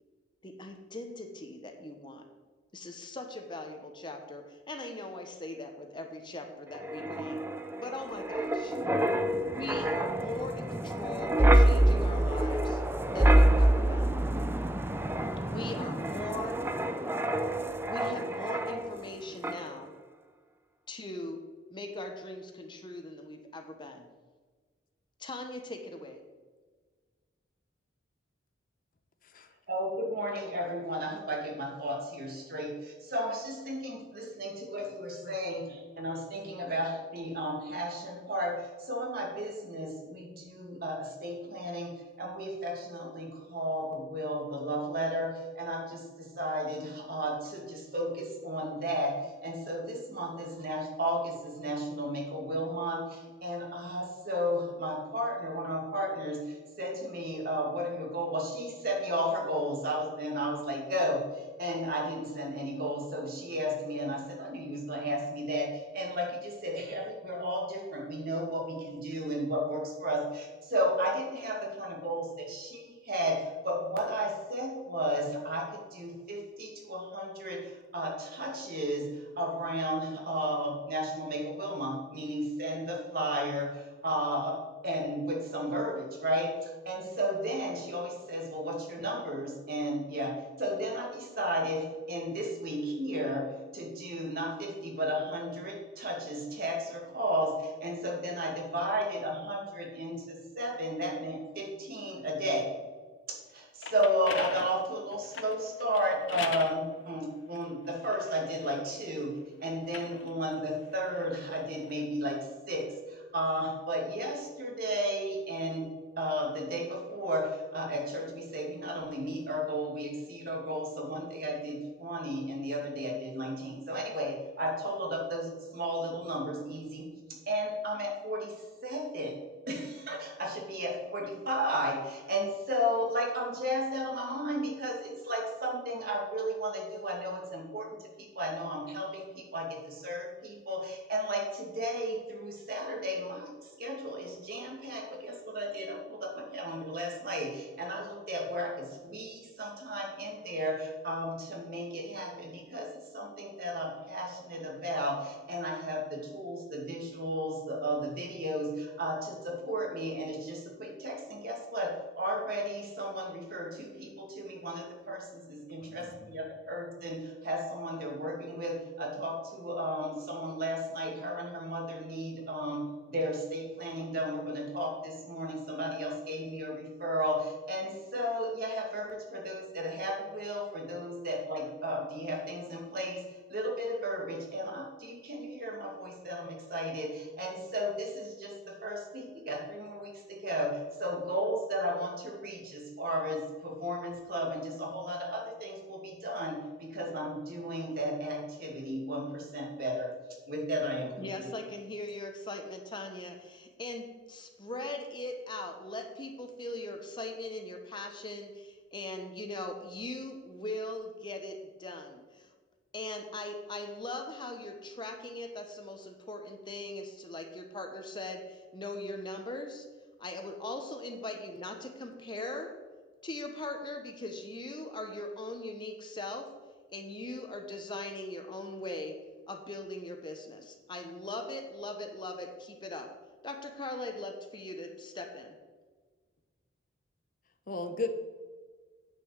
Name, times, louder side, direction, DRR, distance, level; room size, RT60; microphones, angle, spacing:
voice 1, 0.4-2.2 2.7-7.4 7.8-8.8 9.5-12.8 13.1-14.2 15.5-16.6 17.9-19.9 20.9-21.4 21.7-24.1 25.2-26.2 201.2-212.5 212.9-219.9 220.2-222.7 223.2-226.5 226.9-229.1 229.5-233.1 233.4-235.5, left 2 dB, 25° left, 5 dB, 1.0 m, -40 dB
Wind, 6.7-19.1 19.4-19.7, right 1 dB, 10° right, 0.5 m, -27 dB
voice 2, 29.7-102.7 103.3-109.3 109.6-115.9 116.2-127.0 127.5-129.4 129.7-143.5 143.8-183.2 183.5-200.1 200.5-201.5, equal, 50° right, 0 dB, 2.4 m, -34 dB
sound 1, 103.6-106.8 107.5-109.2 109.8-112.1, left 5 dB, 85° left, 0.9 m, -41 dB
voice 3, 165.8-166.3 237.7-238.1, left 3 dB, 45° left, 9 dB, 0.8 m, -36 dB
9.5 x 5.5 x 7.9 m, 1.4 s
head